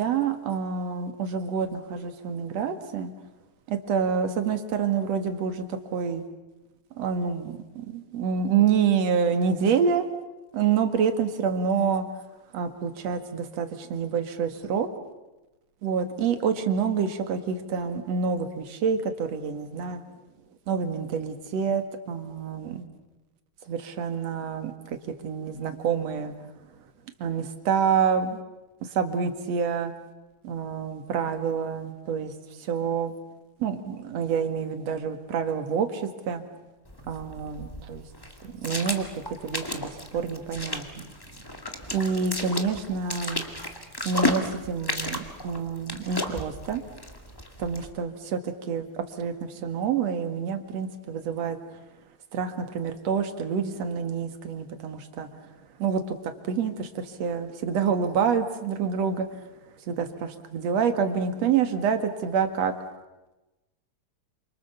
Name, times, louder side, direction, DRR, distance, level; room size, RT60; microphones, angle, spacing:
voice 1, 0.0-3.1 3.7-6.2 7.0-10.1 10.5-12.1 12.5-14.9 15.8-20.0 20.7-22.8 23.7-26.5 27.2-28.4 28.8-29.9 30.4-32.3 32.6-33.1 33.6-36.4 37.1-38.1 38.4-41.0 41.9-43.5 44.0-46.8 47.6-51.6 52.3-55.3 55.8-56.2 56.5-59.4 59.9-62.7, right 6 dB, 50° right, 7 dB, 2.7 m, -27 dB
sound 1, 36.9-47.9, left 1 dB, 15° left, 0.7 m, -34 dB
28.5 x 27.0 x 7.1 m, 1.1 s
omnidirectional pair, 4.3 m